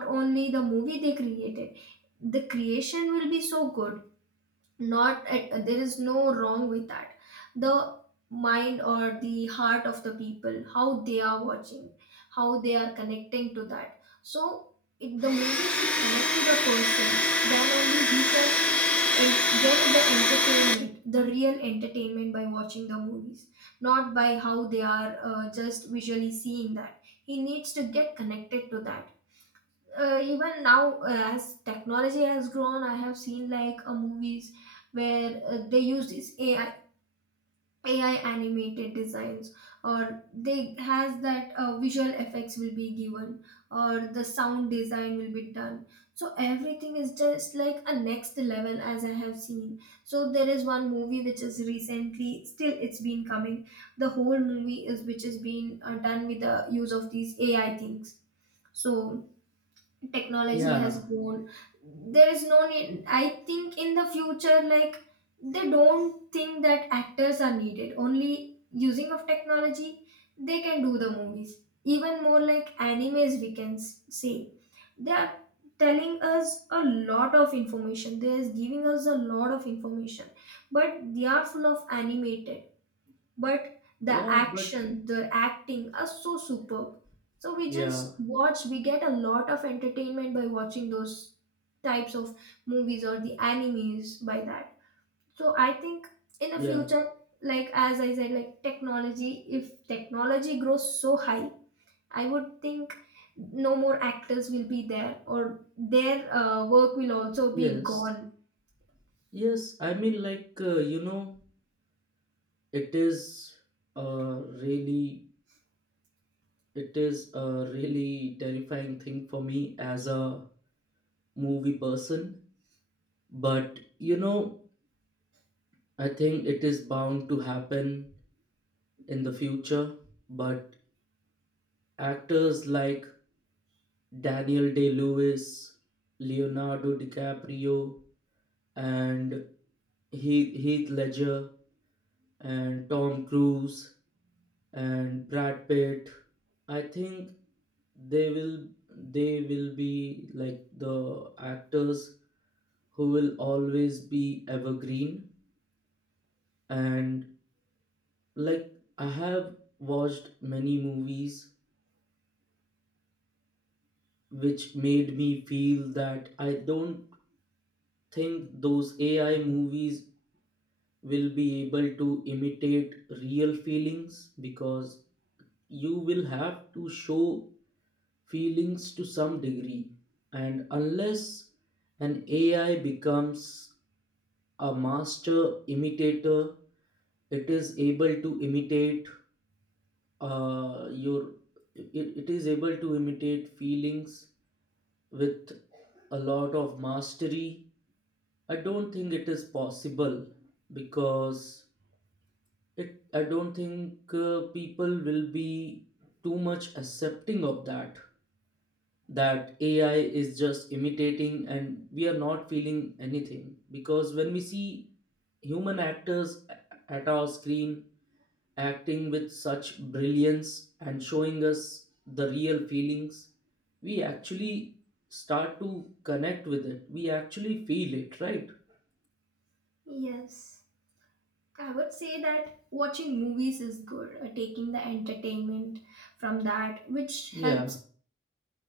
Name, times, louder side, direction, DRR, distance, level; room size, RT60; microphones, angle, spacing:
voice 1, 0.0-1.9 2.2-4.0 4.8-7.9 8.3-13.9 14.2-14.6 15.0-29.0 29.9-36.8 37.8-58.0 58.7-59.2 60.1-65.0 65.4-68.4 68.7-71.5 71.8-74.5 74.7-75.4 75.8-82.6 83.4-83.7 84.0-86.9 87.4-91.3 91.8-94.7 95.4-96.0 96.4-97.1 97.4-101.5 102.1-102.9 103.1-108.3 229.9-230.5 231.6-237.8, right 3 dB, 75° right, 2 dB, 0.9 m, -28 dB
Domestic sounds home sounds, 15.2-20.7, left 2 dB, 5° left, 0.4 m, -24 dB
voice 2, 60.5-60.9 84.1-84.6 87.7-88.1 96.6-96.8 107.5-108.0 109.3-111.3 112.7-113.5 114.0-115.2 116.7-120.4 121.4-122.3 123.3-123.7 124.0-124.5 126.0-128.1 129.1-130.0 130.3-130.6 132.0-133.1 134.1-135.7 136.2-138.0 138.8-139.4 140.1-141.5 142.4-143.9 144.7-146.2 146.7-147.2 148.0-152.1 152.9-155.2 156.7-157.2 158.4-158.6 159.0-159.5 159.8-161.4 164.3-167.0 168.1-170.0 171.0-174.9 175.7-177.4 178.3-179.8 180.3-181.4 182.0-183.7 184.6-186.5 187.3-189.2 190.2-191.3 191.8-194.2 195.1-195.4 195.7-195.8 196.1-197.6 198.5-200.3 200.7-201.6 202.8-202.9 203.1-205.8 206.2-208.1 209.1-214.8 215.4-216.3 216.9-217.8 218.6-221.8 222.1-223.2 223.8-224.7 225.1-228.4 237.3-237.7, equal, 25° right, -3 dB, 1.1 m, -30 dB
12.5 x 5.2 x 2.4 m, 0.41 s
head